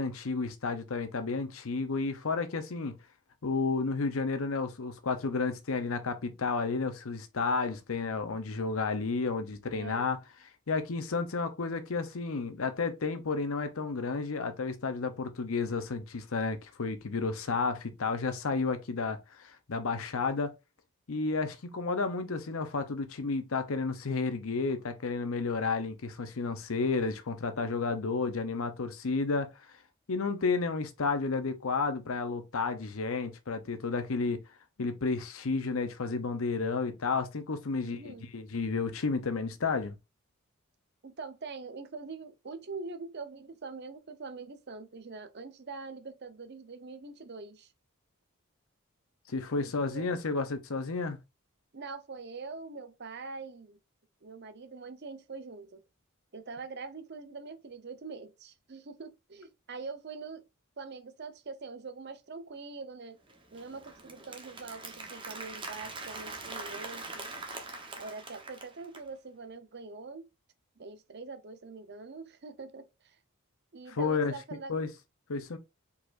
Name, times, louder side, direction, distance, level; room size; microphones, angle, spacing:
voice 1, 0.0-3.0 3.4-10.2 10.7-20.5 21.1-29.5 30.1-34.4 34.8-40.0 49.3-51.2 73.9-74.3 74.7-74.9 75.3-75.6, left 4 dB, 70° left, 0.7 m, -31 dB
voice 2, 9.7-10.1 37.8-38.3 41.0-47.7 49.5-50.1 51.7-53.8 54.2-55.8 56.3-60.5 60.8-63.2 63.5-67.3 68.0-70.3 70.8-73.2 73.7-74.7, right 4 dB, 50° right, 0.7 m, -44 dB
Applause, 63.3-69.1, right 3 dB, 25° right, 0.9 m, -43 dB
4.8 x 4.1 x 2.5 m
head